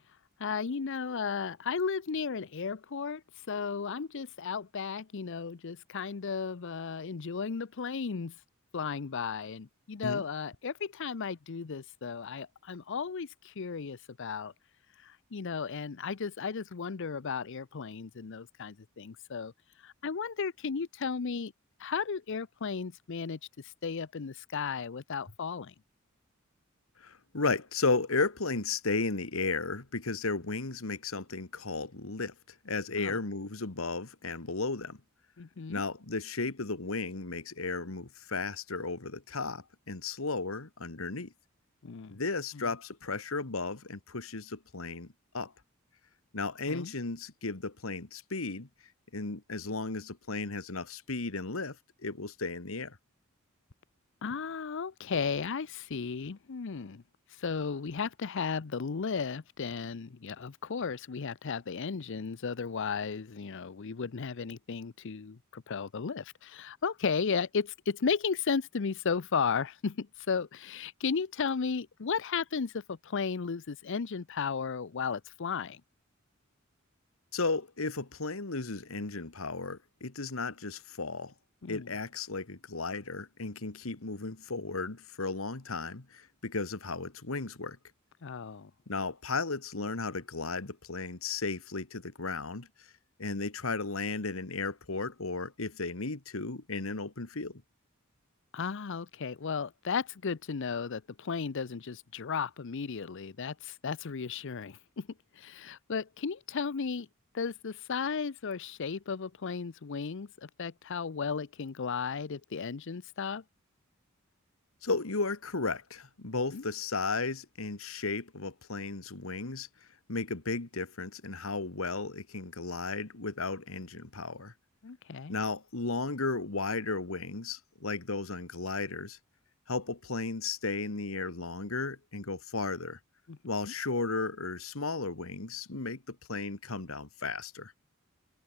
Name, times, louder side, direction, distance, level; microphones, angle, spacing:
voice 1, 0.4-3.2 3.5-8.3 8.7-14.5 15.0-19.5 19.8-21.5 21.8-25.7 33.0-33.2 35.4-35.8 41.8-42.2 42.5-42.7 46.7-46.9 54.2-57.0 57.4-75.8 81.6-81.9 88.2-88.7 98.5-105.1 105.4-107.1 107.3-113.4 116.5-116.6 124.8-125.4 133.3-133.4 133.7-133.8, left 5 dB, 65° left, 0.6 m, -34 dB
voice 2, 27.0-32.3 32.6-35.0 35.7-41.3 42.1-45.5 46.3-48.7 49.1-51.8 52.0-53.0 77.3-81.3 81.7-87.8 88.9-92.7 93.2-97.6 114.8-119.7 120.1-124.5 125.3-129.2 129.7-133.0 133.5-137.7, left 3 dB, 80° left, 1.8 m, -34 dB
head